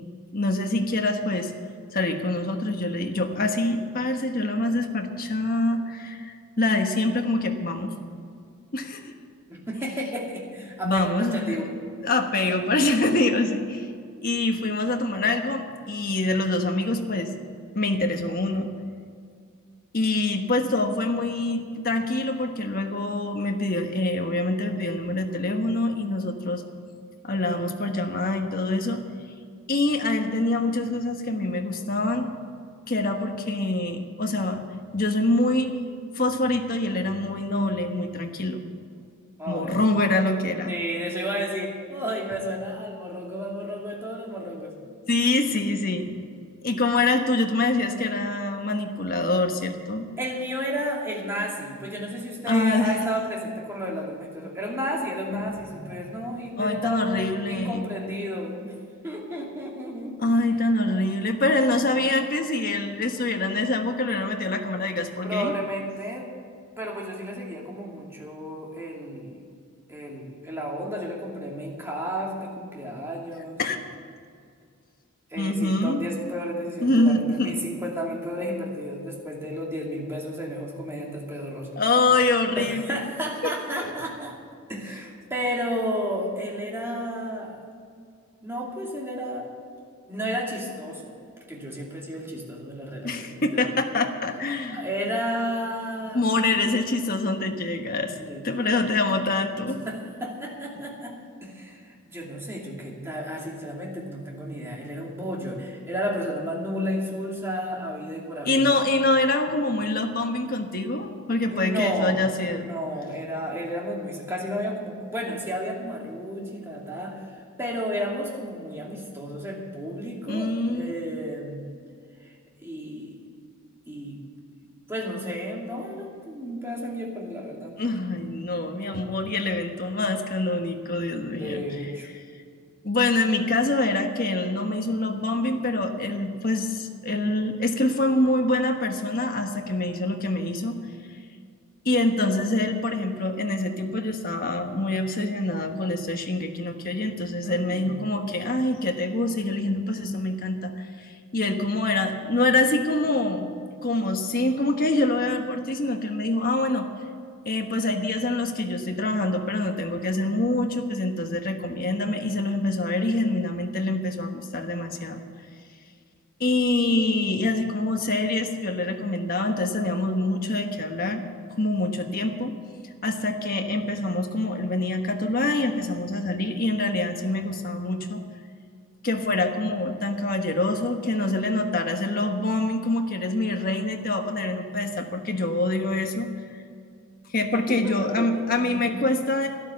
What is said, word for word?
No sé si quieras pues salir con nosotros. Yo le di, yo así, parce, yo la más desparchada, la de siempre, como que vamos, Apego vamos, prestativo. apego, parce, Dios. Y fuimos a tomar algo y de los dos amigos pues me interesó uno. Y pues todo fue muy tranquilo porque luego me pidió, eh, obviamente me pidió el número de teléfono y nosotros hablábamos por llamada y todo eso. Y a él tenía muchas cosas que a mí me gustaban, que era porque, o sea, yo soy muy fosforito y él era muy noble, muy tranquilo. Ay, Morrongo era lo que sí, era. eso iba a decir. Ay, me suena al morrongo más morrongo de todos los morrongos. Sí, sí, sí. ¿Y cómo era el tuyo? Tú me decías que era manipulador, ¿cierto? El mío era el nazi. Pues yo no sé si usted ha Ay, estado presente con lo de la repetición. Era un nazi, era un nazi, súper, no, ay, hiper, tan horrible. incomprendido. Ay, tan horrible. Pero él no sabía que si él estuviera en esa época le hubieran metido la cámara de gas por gay. Probablemente, pero pues yo sí le seguía como mucho el, el, el la onda. Yo le compré make-up, mi cumpleaños. Eh, sí, Ujú. los diez peores decisiones de la vida. Mis cincuenta mil peores invertidos después de los diez mil pesos en esos comediantes pedorros. Ay, horrible. Pero él era. No, pues él era. No era chistoso, porque yo siempre he sido el chistoso de las relaciones, literalmente. Era. Amor, eres el chistoso donde llegas. Te por eso te amo tanto. Yo no sé, yo qué tal. Ah, sinceramente no tengo ni idea. Él era un pollo. Era la persona más nula, insulsa, habida y por Y haber. no, y no era como muy love bombing contigo, porque puede que eso haya No, sido. no, era, éramos muy, casi no había como, bueno, sí había como arruchi, ta, ta, pero éramos como muy amistosos en público, Mm, eh, y, y, pues no sé, no, no, un pedazo de mierda, la verdad. Ay, no, mi amor, y el evento más canónico, Dios mío. De hecho, Bueno, en mi caso era que él no me hizo un love bombing, pero él, pues, él, es que él fue muy buena persona hasta que me hizo lo que me hizo. Y entonces él, por ejemplo, en ese tiempo yo estaba muy obsesionada con esto de Shingeki no Kyojin, entonces él me dijo como que, ay, ¿qué te gusta? Y yo le dije, no, pues esto me encanta. Y él como era, no era así como, como sí, como que "Ay, yo lo voy a ver por ti", sino que él me dijo, ah, bueno, eh, pues hay días en los que yo estoy trabajando pero no tengo que hacer mucho, pues entonces recomiéndame. Y se los empezó a ver y genuinamente le empezó a gustar demasiado. Y, y así como series, yo le recomendaba, entonces teníamos mucho de qué hablar, como mucho tiempo, hasta que empezamos como, él venía acá a Tuluá y empezamos a salir y en realidad sí me gustaba mucho que fuera como tan caballeroso, que no se le notara ese love bombing, como que eres mi reina y te voy a poner en un pedestal porque yo odio eso, que porque yo, a, a mí me cuesta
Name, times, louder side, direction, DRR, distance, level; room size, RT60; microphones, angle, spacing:
voice 1, 0.3-1.5 1.9-7.9 8.7-9.1 10.8-11.6 12.0-13.9 14.2-17.3 17.7-18.7 19.9-26.6 27.2-29.0 29.7-32.3 32.9-34.6 34.9-35.7 36.1-38.6 39.5-40.7 45.1-46.1 46.6-50.1 52.5-53.0 55.3-55.5 55.8-56.1 56.6-57.9 60.2-65.5 73.6-73.8 75.4-76.0 76.8-77.5 81.8-82.9 83.4-83.5 93.0-94.8 96.1-98.1 98.4-99.8 108.4-112.7 120.3-120.9 127.8-131.6 132.1-132.2 132.8-140.8 141.8-153.5 153.8-156.9 157.4-165.2 166.4-171.2 171.6-172.5 173.0-178.2 179.0-186.3 187.3-189.5, left 2 dB, 40° left, 4 dB, 1.2 m, -25 dB
voice 2, 9.5-11.7 39.4-39.8 40.7-44.7 50.2-58.8 59.0-60.2 65.2-66.3 66.8-69.4 69.9-73.6 75.3-81.7 82.6-84.3 84.7-87.6 88.4-89.5 90.1-91.1 91.5-93.7 94.7-96.2 98.1-98.8 99.9-101.1 101.4-108.7 111.5-121.6 122.2-122.3 122.6-123.2 123.9-124.2 124.9-127.7 131.4-132.1 147.4-148.1 187.5-189.0, equal, 10° right, -2 dB, 2.5 m, -32 dB
12.5 x 12.0 x 7.1 m, 2.3 s
head